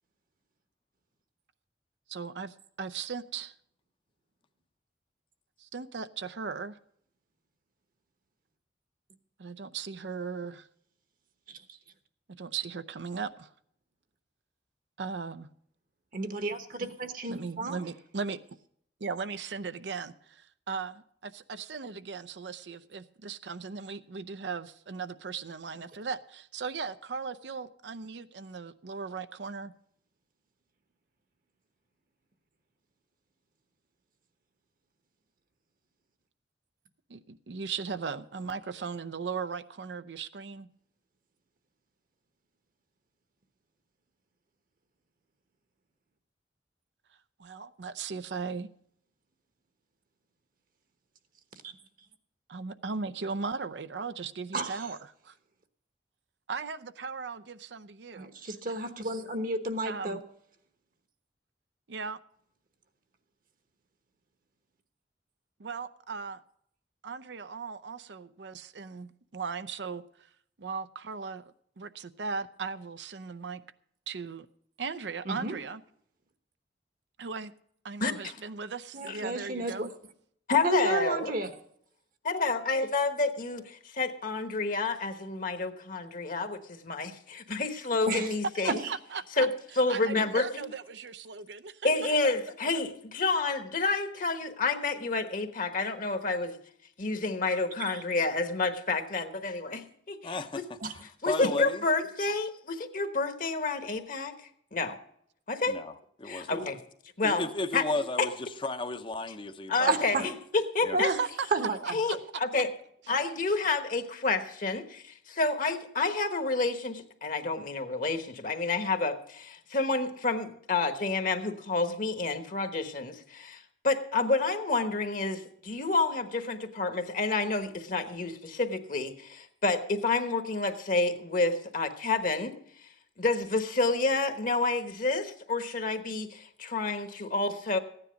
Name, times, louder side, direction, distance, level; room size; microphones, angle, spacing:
voice 1, 2.1-3.5 5.6-6.8 9.4-10.7 12.4-13.5 15.0-15.5 17.3-18.4 19.0-29.7 37.1-40.7 47.4-48.7 52.5-55.3 56.5-58.3 58.7-58.8 59.9-60.2 61.9-62.2 65.6-66.4 67.0-70.0 70.6-71.4 71.8-73.6 74.1-74.5 74.8-75.8 77.2-77.5 77.8-79.9 88.6-89.5 89.9-91.9 111.0-112.2, right 5 dB, 80° right, 0.6 m, -37 dB
voice 2, 16.1-17.8 51.6-51.7 54.5-54.9 58.1-60.2 75.2-75.6 78.9-79.9 80.6-81.5 88.1-88.3 97.8-97.9 100.8-100.9 109.9-110.2 110.9-111.2 111.5-111.8, right 2 dB, 50° right, 1.1 m, -31 dB
voice 3, 78.0-78.3 80.5-81.3 82.2-88.8 89.4-89.5 89.8-90.7 91.8-96.6 97.0-100.6 101.2-104.3 104.7-105.0 105.5-105.8 106.3-106.8 107.2-107.4 107.7-107.8 108.2-108.3 109.7-111.1 111.9-112.7 113.1-132.6 133.2-137.8, left 3 dB, 50° left, 1.1 m, -29 dB
voice 4, 100.2-100.6 100.9-101.8 105.7-106.7 107.2-110.3 110.8-111.0, left 2 dB, 30° left, 0.6 m, -34 dB
15.0 x 9.8 x 5.1 m
head